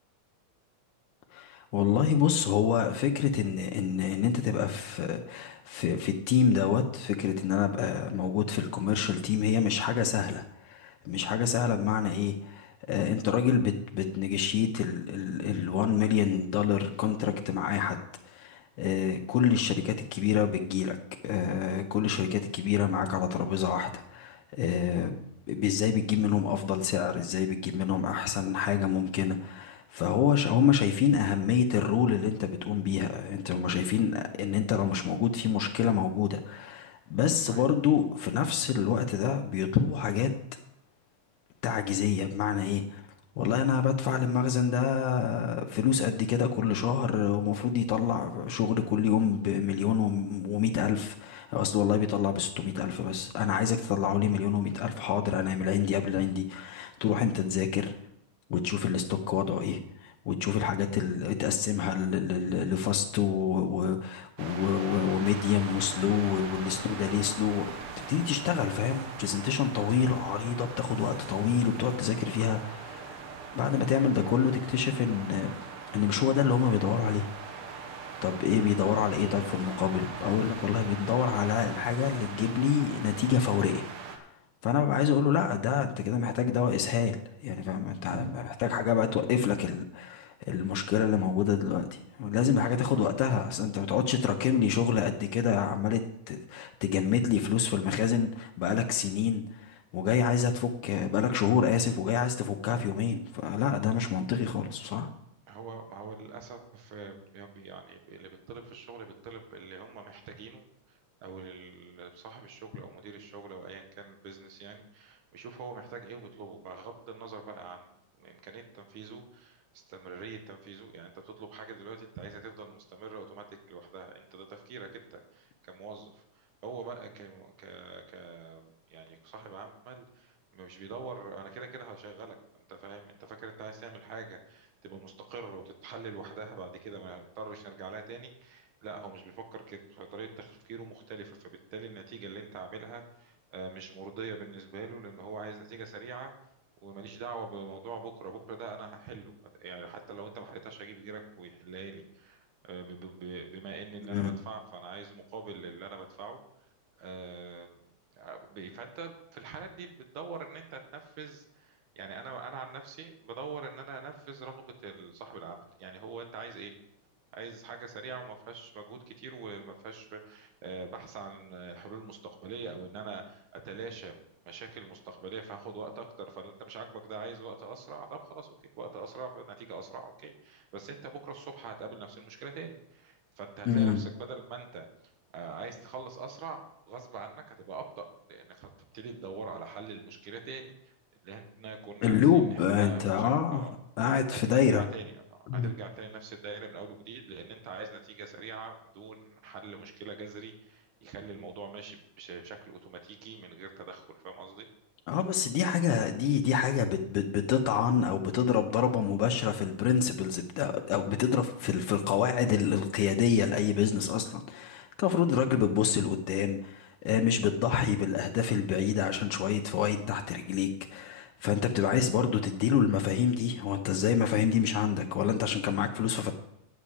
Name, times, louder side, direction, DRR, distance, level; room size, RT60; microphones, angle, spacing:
voice 1, 1.3-21.0 21.2-25.1 25.5-40.3 41.6-43.0 43.4-57.9 58.5-67.7 68.1-73.2 73.5-75.6 75.9-77.3 78.2-84.3 84.6-91.9 92.2-96.0 96.3-105.1 154.1-154.4 183.7-184.0 192.0-193.7 194.0-194.9 195.5-195.7 205.1-226.3, left 8 dB, 80° left, 3 dB, 2.2 m, -27 dB
sound 1, 64.4-84.2, right 5 dB, 60° right, 1.6 m, -41 dB
voice 2, 88.1-88.4 92.9-93.1 105.5-117.9 118.2-132.4 132.7-146.3 146.8-149.3 149.6-152.4 152.6-156.4 157.0-157.8 158.1-166.7 167.3-174.1 174.5-184.9 185.3-190.9 191.2-193.7 194.1-195.1 195.5-204.7, right 4 dB, 80° right, 6 dB, 2.7 m, -44 dB
9.5 x 6.1 x 8.4 m, 0.78 s
omnidirectional pair, 3.5 m